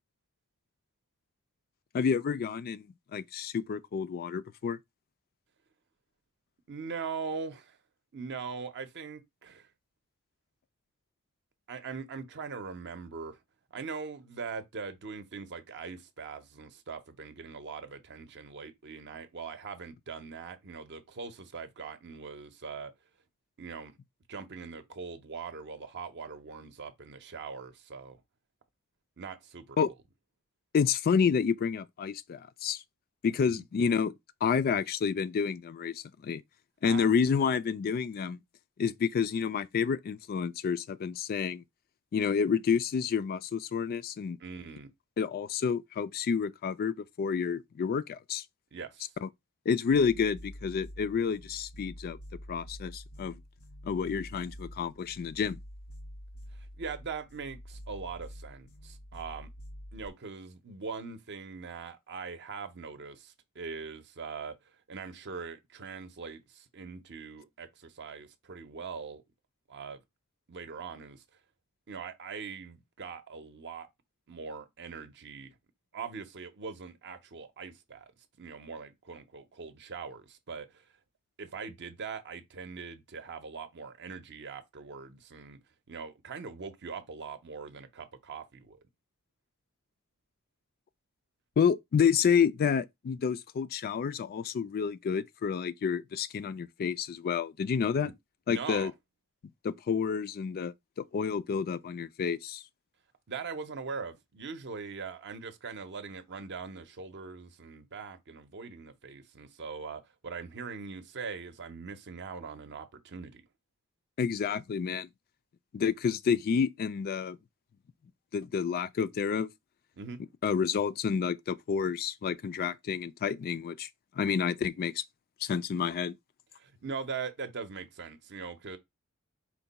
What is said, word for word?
Have you ever gone in like super cold water before? No, no. I think I, I'm I'm trying to remember. I know that uh, doing things like ice baths and stuff have been getting a lot of attention lately, and I while I haven't done that, you know, the closest I've gotten was uh, you know, jumping in the cold water while the hot water warms up in the shower, so not super Oh, cold. it's funny that you bring up ice baths because, you know, I've actually been doing them recently. And the Ah, reason why I've been doing them is because, you know, my favorite influencers have been saying, you know, it reduces your muscle soreness and mm, it also helps you recover before your your workouts. yes. So it's really good because it, it really just speeds up the process of of what you're trying to accomplish in the gym. Yeah, that makes a lot of sense. Um, you know, because one thing that I have noticed is, uh, and I'm sure it translates into exercise pretty well uh, later on, is, you know, I, I got a lot more energy. Obviously, it wasn't actual ice baths, you know, more like quote unquote cold showers, but if I did that, I tended to have a lot more energy afterwards and, you know, kind of woke you up a lot more than a cup of coffee would. Well, they say that those cold showers are also really good for like your the skin on your face as well. Did you know that? Like the No, the pores and the the oil buildup on your face. that I wasn't aware of. Usually, uh, I'm just kind of letting it run down the shoulders and back and avoiding the face. And so, uh, what I'm hearing you say is I'm missing out on an opportunity. Exactly, man. Because the heat and the the the lack of thereof Hmm. uh, results in like the pores like contracting and tightening, which I mean I think makes sense in my head. No, that that does make sense. You know, 'cause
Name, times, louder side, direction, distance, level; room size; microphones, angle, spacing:
voice 1, 1.9-2.8 3.1-4.8 29.8-29.9 30.7-32.8 33.2-34.1 34.4-36.4 36.8-38.4 38.8-41.6 42.1-44.4 45.2-48.4 49.2-49.3 49.7-52.2 52.5-53.4 53.8-55.6 91.6-98.1 98.5-98.9 99.6-102.6 114.2-115.1 115.7-117.4 118.3-119.5 120.4-123.9 124.2-125.0 125.4-126.2, left 6 dB, 45° left, 0.3 m, -29 dB
voice 2, 6.7-7.8 8.1-9.7 11.7-13.4 13.7-22.9 23.6-23.9 24.3-28.2 29.2-29.8 33.6-33.7 36.8-37.1 44.4-44.9 48.7-49.1 56.5-59.5 59.9-64.6 64.9-69.2 69.7-70.0 70.5-71.2 71.9-73.9 74.3-75.5 75.9-78.1 78.4-80.8 81.4-85.6 85.9-88.8 98.0-98.1 98.5-98.9 103.3-113.4 119.9-120.2 126.6-128.8, right 5 dB, 55° right, 0.7 m, -41 dB
sound 1, 49.9-60.1, equal, 75° left, 0.8 m, -47 dB
4.6 x 2.2 x 4.0 m
head